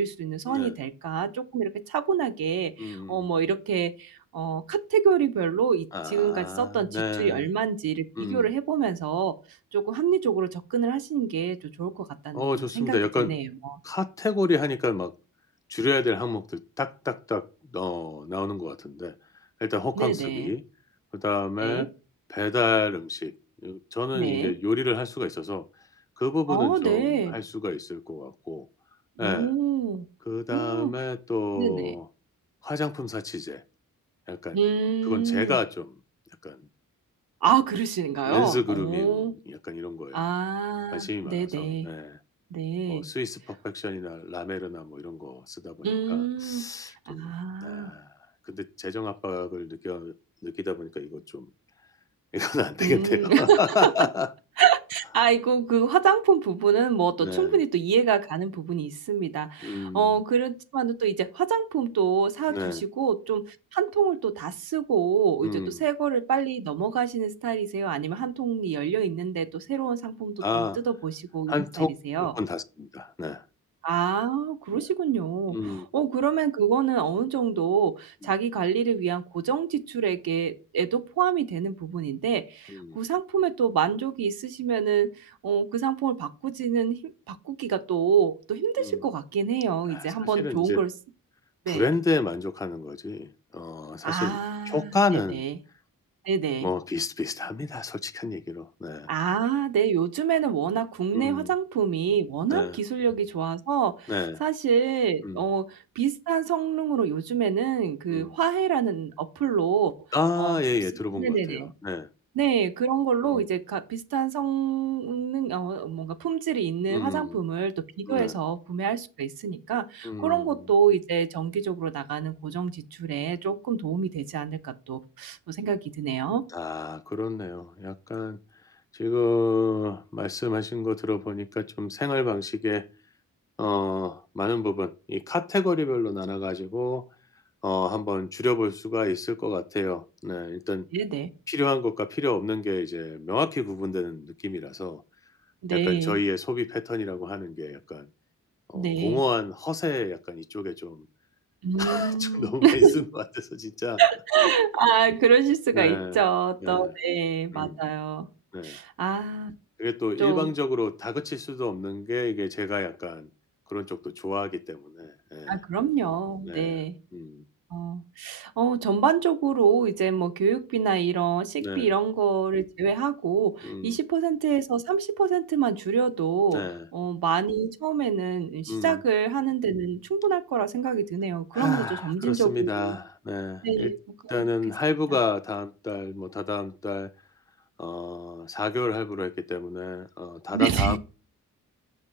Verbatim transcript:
수 있는 선이 네. 될까? 쪼끔 이렇게 차분하게 어 음. 뭐 이렇게 어 카테고리별로 이 지금까지 아 썼던 지출이 네. 얼만지를 비교를 음. 해 보면서 쪼끔 합리적으로 접근을 하시는 게 좀 좋을 것 어 같다는 좋습니다. 생각이 약간 드네요. 카테고리 하니까 막 줄여야 될 항목들 딱딱딱 어 나오는 것 같은데 일단 네네. 호캉스비 그다음에 네. 배달 음식 요 저는 네. 이제 요리를 할 수가 있어서 그 부분은 아 좀 할 네. 수가 있을 것 같고 예. 오. 그다음에 네네. 또 화장품 사치제 약간 그건 음. 제가 좀 약간 아 그러신가요? 멘스 어. 그루밍 약간 이런 거에 아 관심이 많아서 네네. 네. 뭐 네. 스위스 퍼펙션이나 라메르나 뭐 이런 거 쓰다 보니까 음. 좀 네. 아. 근데 재정 압박을 느껴 느끼다 보니까 이거 좀 이건 안 되겠네요. 음. 아이고 그 화장품 부분은 뭐 또 네. 충분히 또 이해가 가는 부분이 있습니다. 어 음. 그렇지만은 또 이제 화장품도 사 네. 두시고 좀 한 통을 또 다 쓰고 이제 또 음. 새 거를 빨리 넘어가시는 스타일이세요? 아니면 한 통이 열려 있는데 또 새로운 상품도 좀 아 뜯어 보시고 이런 한 통 스타일이세요? 무조건 다 씁니다. 네. 아 네. 그러시군요. 음. 어 그러면 그거는 어느 정도 음. 자기 관리를 위한 고정 지출액에 에도 포함이 되는 부분인데 음. 그 상품에 또 만족이 있으시면은 어 그 상품을 바꾸지는 힘 바꾸기가 또, 또 힘드실 것 음. 같긴 해요. 아 이제 한 번 사실은 좋은 인제 걸 쓰 네. 브랜드에 만족하는 거지 어 사실 아 효과는 네네. 네네. 뭐 비슷비슷합니다 솔직한 얘기로. 네. 아 네. 요즘에는 워낙 국내 음. 화장품이 워낙 네. 기술력이 좋아서 네. 사실 음. 어 비슷한 성능으로 요즘에는 그 음. 화해라는 어플로 아 어 예예. 스 들어본 것 네네네. 같아요. 네. 네. 그런 걸로 음. 이제 가 비슷한 성능 어 뭔가 품질이 있는 음. 화장품을 또 네. 비교해서 구매할 수가 있으니까 고런 음. 것도 이제 정기적으로 나가는 고정 지출에 쪼끔 도움이 되지 않을까 또 또 생각이 드네요. 아 그렇네요. 약간 지금 말씀하신 거 들어보니까 좀 생활 방식에 어 많은 부분 이 카테고리별로 나눠 가지고 어 한번 줄여 볼 수가 있을 것 같아요. 네. 일단 네네. 필요한 것과 필요 없는 게 이제 명확히 구분되는 느낌이라서 약간 네. 저희의 소비 패턴이라고 하는 게 약간 어 네. 공허한 허세 약간 이쪽에 좀 좀 음. 너무 많이 쓰는 것 같아서 진짜 아 그러실 수가 네. 있죠. 네. 또 네 음. 맞아요. 네. 아 그게 또 좀 일방적으로 다그칠 수도 없는 게 이게 제가 약간 그런 쪽도 좋아하기 때문에 예. 아 그럼요. 네. 네. 음. 어. 어 전반적으로 이제 뭐 교육비나 이런 식비 네. 이런 거를 제외하고 음. 이십 퍼센트에서 삼십 퍼센트만 줄여도 네. 어 많이 처음에는 이 음. 시작을 하는 데는 충분할 거라 생각이 드네요. 그러면서 좀 점진적으로 그렇습니다. 네. 네 접근하면 일단은 좋겠습니다. 할부가 다음 달 뭐 다다음 달 어 사 개월 할부로 했기 때문에 어 다다다음 네네.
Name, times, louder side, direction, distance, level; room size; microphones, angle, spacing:
voice 1, 0.0-9.3 9.7-13.8 20.0-20.5 21.6-21.9 24.1-24.5 26.5-27.4 29.2-30.1 30.5-30.9 31.6-31.9 34.5-35.6 37.4-39.3 40.1-41.9 42.5-43.1 45.8-46.7 47.1-47.9 52.8-53.9 54.6-71.5 72.1-72.3 73.8-90.9 91.7-91.9 94.0-95.0 95.3-95.5 96.3-96.7 99.1-104.1 104.4-109.9 110.4-110.6 111.1-111.7 112.4-126.5 140.9-141.3 145.6-146.2 148.7-149.2 151.6-153.0 154.0-158.3 158.6-159.5 160.2-160.5 165.5-167.0 167.7-176.6 176.9-183.0 183.6-184.0 190.5-191.0, right 8 dB, 85° right, 0.6 m, -25 dB
voice 2, 2.8-3.3 5.9-7.5 8.2-8.5 12.3-13.4 13.8-15.1 15.7-19.1 19.6-20.6 21.1-21.9 22.3-23.3 23.6-25.7 26.2-28.7 29.2-29.5 30.3-32.0 32.6-33.6 34.3-34.6 35.0-35.9 36.4-36.6 38.3-40.3 40.9-42.2 42.9-47.3 47.6-48.1 48.5-50.1 50.4-51.5 52.3-54.3 57.2-57.5 59.6-60.2 62.5-62.8 65.4-65.8 70.4-70.8 71.5-71.9 72.2-73.4 74.7-74.8 75.5-75.9 78.2-78.3 82.7-83.0 88.8-89.0 89.9-90.8 91.7-94.4 94.6-95.4 96.6-99.1 101.1-101.5 102.5-102.8 104.1-104.4 105.2-105.5 108.1-108.4 110.1-112.1 113.2-113.5 116.9-117.4 118.1-118.3 120.0-120.6 126.5-128.4 128.9-132.8 133.6-137.1 137.6-140.9 141.5-145.0 145.7-148.1 148.7-151.1 151.8-154.0 155.7-156.2 156.6-156.9 157.5-157.8 158.5-158.8 159.8-163.3 163.7-165.6 166.4-166.8 167.1-167.5 171.6-171.9 173.6-174.0 176.5-176.9 178.7-179.0 181.5-183.9 184.3-187.1 187.8-191.0, left 3 dB, 10° left, 0.4 m, -29 dB
6.0 x 5.5 x 3.1 m
cardioid pair, 45°, 35 cm